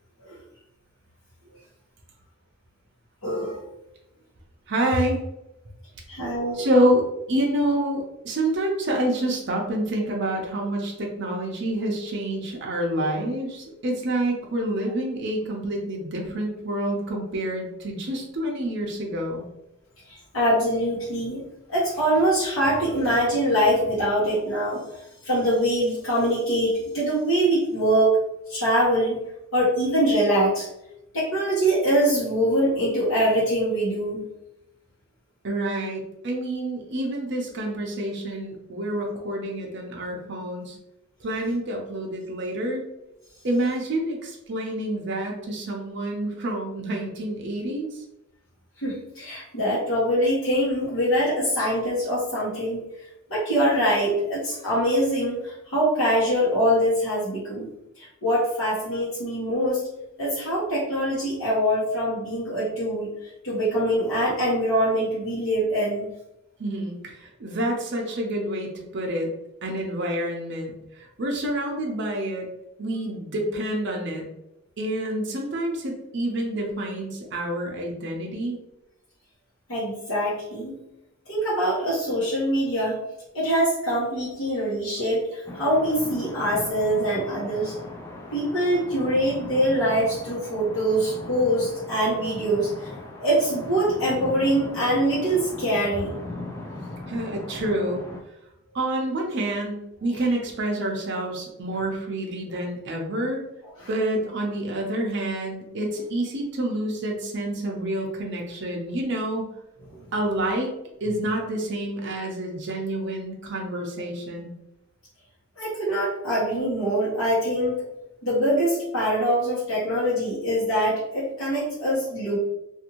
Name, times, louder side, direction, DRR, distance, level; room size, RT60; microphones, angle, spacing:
voice 1, 3.2-3.6 6.1-6.7 20.1-21.4 21.7-24.8 25.2-28.1 28.5-29.2 29.5-30.7 31.1-34.2 48.8-52.8 53.3-57.7 58.0-59.8 60.2-63.1 63.4-66.1 79.7-80.8 81.3-83.0 83.3-85.2 85.5-87.7 88.3-92.7 93.2-96.2 103.8-103.9 115.6-117.8 118.2-122.4, equal, 60° left, -9 dB, 1.2 m, -23 dB
voice 2, 4.7-5.2 6.5-19.4 35.4-40.8 41.2-42.8 43.4-48.0 66.6-69.3 69.6-72.5 72.8-74.2 74.8-78.6 97.1-98.0 98.7-103.4 103.9-109.5 110.1-110.7 111.0-114.5, right 1 dB, 55° right, 0 dB, 0.6 m, -28 dB
sound 1, 85.5-98.2, left 2 dB, 15° left, 0.3 m, -39 dB
2.6 x 2.5 x 2.9 m, 0.87 s
head